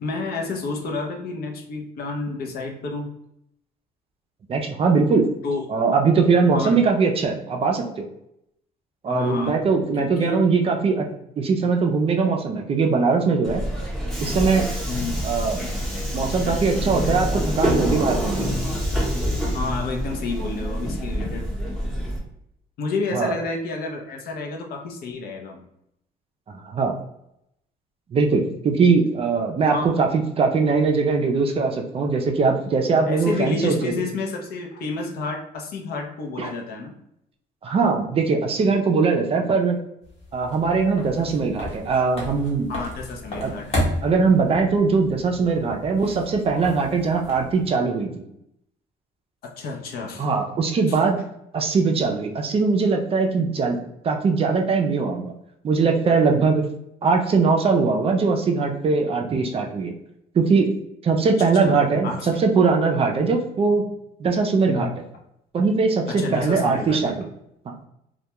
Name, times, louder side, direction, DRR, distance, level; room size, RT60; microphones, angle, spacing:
voice 1, 0.0-3.1 5.4-5.7 6.5-6.8 9.1-9.6 9.9-10.5 14.9-15.3 19.5-21.5 22.8-25.6 29.6-29.9 30.5-30.7 33.1-36.9 42.7-43.7 49.6-50.3 50.9-51.0 61.6-61.8 62.0-62.3 64.7-64.9 66.1-67.1, left 3 dB, 65° left, 2 dB, 0.6 m, -30 dB
voice 2, 4.5-5.3 5.7-8.1 9.0-11.0 11.4-13.7 14.2-14.7 15.2-15.6 16.1-18.5 23.1-23.4 26.7-27.0 28.1-33.9 36.4-36.5 37.6-39.8 40.3-42.7 43.4-43.5 44.0-48.3 50.2-51.2 51.5-53.8 54.0-55.3 55.6-56.6 57.0-59.9 60.3-60.8 61.0-63.9 64.2-64.9 65.5-67.3 67.7-67.8, right 4 dB, 35° right, 2 dB, 0.4 m, -21 dB
Subway metro underground, 13.4-22.2, equal, ahead, 0.7 m, -26 dB
sound 1, 40.0-47.7, left 1 dB, 35° left, 0.9 m, -33 dB
2.2 x 2.2 x 2.8 m, 0.77 s
cardioid pair, 110°, 17 cm